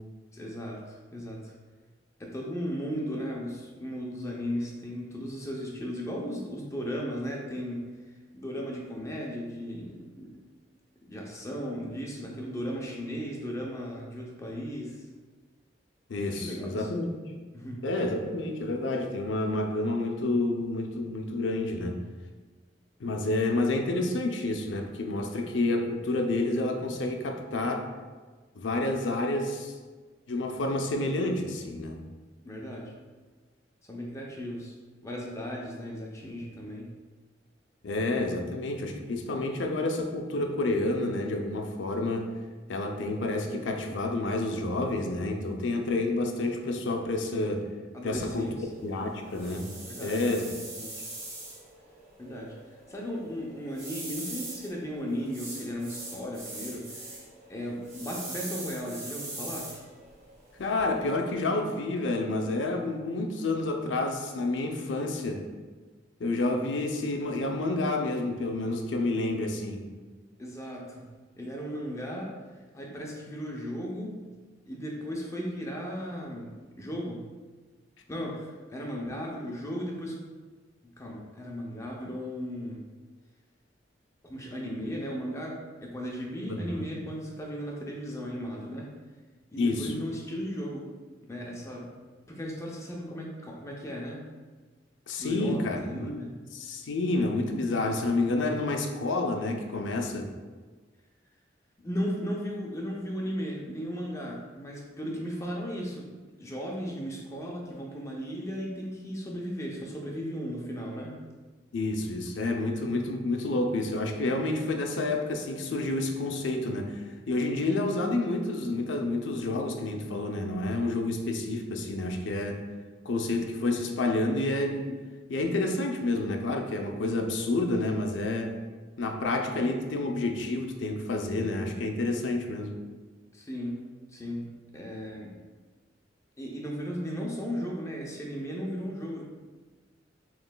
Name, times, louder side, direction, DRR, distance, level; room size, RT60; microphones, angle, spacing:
voice 1, 0.3-1.5 2.2-7.9 8.3-10.3 11.0-15.1 16.3-16.9 17.5-17.9 32.4-32.9 33.8-34.8 35.0-36.9 47.9-48.7 49.9-50.2 52.2-56.9 57.5-59.7 70.4-72.3 72.7-74.2 74.7-77.3 78.1-80.2 81.0-82.8 84.2-88.9 89.5-90.9 91.3-91.9 92.3-94.3 95.2-96.4 101.8-106.1 106.4-111.2 133.3-133.8 134.1-135.4 136.4-139.2, equal, 15° left, -1 dB, 0.5 m, -36 dB
voice 2, 16.1-17.1 17.8-22.0 23.0-27.9 28.5-29.8 30.3-32.0 37.8-42.3 42.7-47.7 48.0-48.5 48.8-49.7 50.0-50.5 50.8-50.9 60.6-65.4 66.2-69.9 86.5-86.8 89.6-89.9 95.1-96.2 96.5-100.3 111.7-117.0 117.3-122.6 123.0-125.0 125.3-128.6 129.0-132.7, left 2 dB, 80° left, 3 dB, 0.5 m, -29 dB
sound 1, 48.1-61.1, right 2 dB, 45° right, 1.5 m, -42 dB
6.8 x 3.1 x 2.2 m, 1.4 s
head